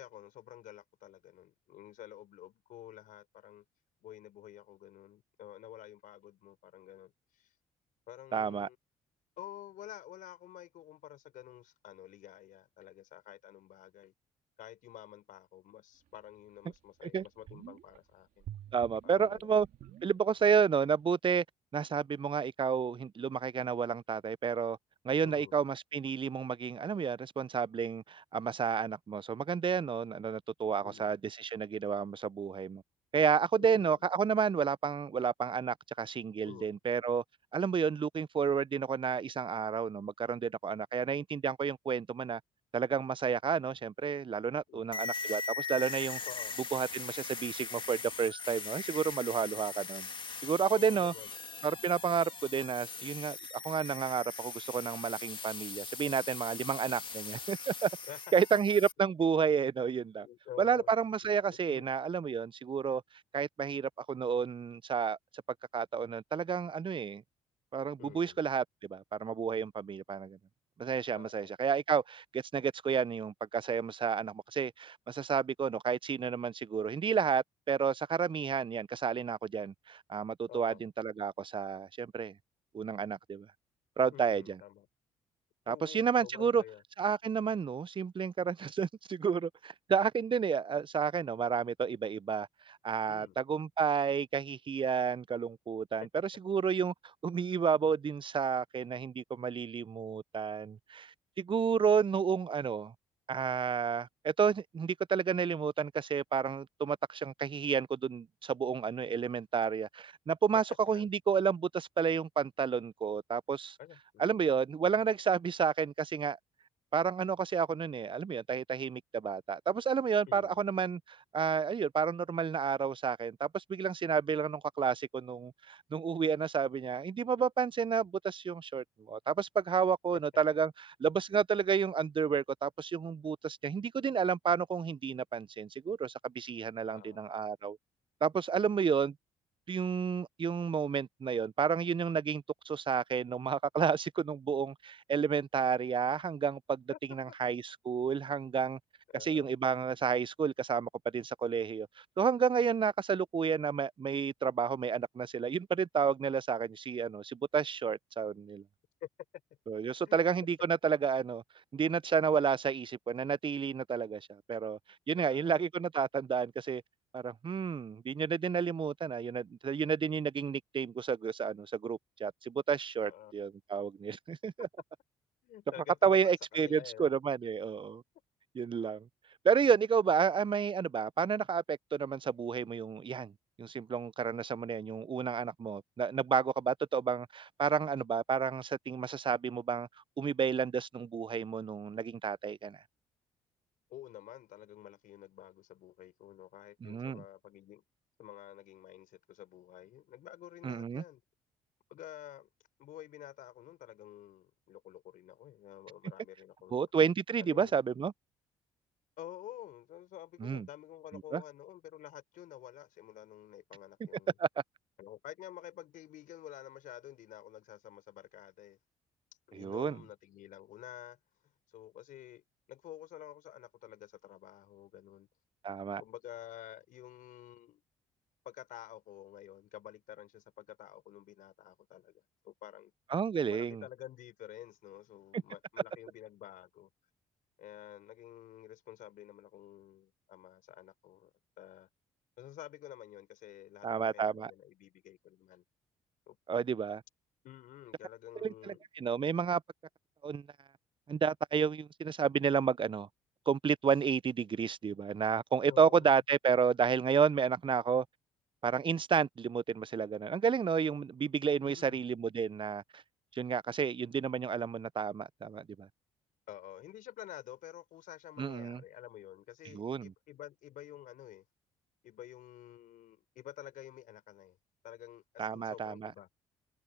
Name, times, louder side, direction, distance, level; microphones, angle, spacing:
voice 1, 0.0-3.6 4.0-7.5 8.1-8.8 9.4-14.1 14.6-18.5 19.0-19.5 25.2-25.5 30.8-31.1 33.6-34.0 36.5-36.7 44.7-44.9 46.2-46.5 50.7-51.3 58.1-58.2 60.2-60.9 61.2-61.8 68.0-68.4 71.1-71.5 80.5-80.8 84.1-84.9 85.7-86.8 93.1-93.4 96.0-96.1 110.9-111.1 113.8-114.4 120.3-120.6 136.9-137.2 138.5-138.9 147.3-147.4 149.1-149.5 159.0-159.1 160.1-160.2 165.2-165.6 173.0-173.3 175.4-176.2 176.5-177.1 180.2-180.5 193.9-197.8 198.2-201.2 201.9-202.5 202.8-206.8 207.4-207.7 209.2-214.3 215.0-218.8 219.5-221.2 221.7-225.3 226.0-227.8 228.4-232.9 233.5-236.9 237.6-241.3 241.6-241.9 242.4-245.6 246.3-246.4 247.4-248.8 255.7-256.2 261.6-262.0 266.5-271.4 272.0-274.6 274.8-276.3, left 12 dB, 70° left, 5.1 m, -50 dB
voice 2, 8.3-8.7 17.1-17.2 18.7-19.7 20.0-21.4 21.7-24.8 25.0-32.8 33.1-37.2 37.5-42.4 42.7-46.2 46.7-50.1 50.4-51.1 51.6-57.9 58.3-60.3 60.6-63.0 63.3-65.2 65.7-67.2 67.7-70.4 70.8-82.3 82.7-83.5 84.0-84.6 85.7-86.6 87.0-96.9 97.2-102.9 103.3-113.8 114.2-116.4 116.9-137.8 138.2-139.1 139.7-146.8 147.1-148.8 149.1-158.6 159.7-161.4 161.7-164.8 165.1-166.8 167.1-174.7 176.0-178.0 178.5-179.0 179.4-183.3 183.6-189.9 190.2-192.8 196.8-197.2 200.6-201.0 206.7-208.1 210.4-210.7 211.3-211.4 214.4-214.5 219.5-220.0 225.6-226.0 233.1-233.8 243.8-244.5 246.5-247.0 248.4-249.6 250.2-250.4 251.1-253.1 253.5-258.0 258.6-263.0 263.4-265.9 268.4-268.8 269.7-270.1 275.4-276.1, right 6 dB, 35° right, 0.6 m, -31 dB
sound 1, 16.2-16.3 16.7-16.8 17.2-18.0 18.4-20.7 20.9-21.0, right 11 dB, 65° right, 2.2 m, -49 dB
sound 2, 44.9-58.9, left 5 dB, 35° left, 2.1 m, -41 dB
hypercardioid pair, 55°, 14 cm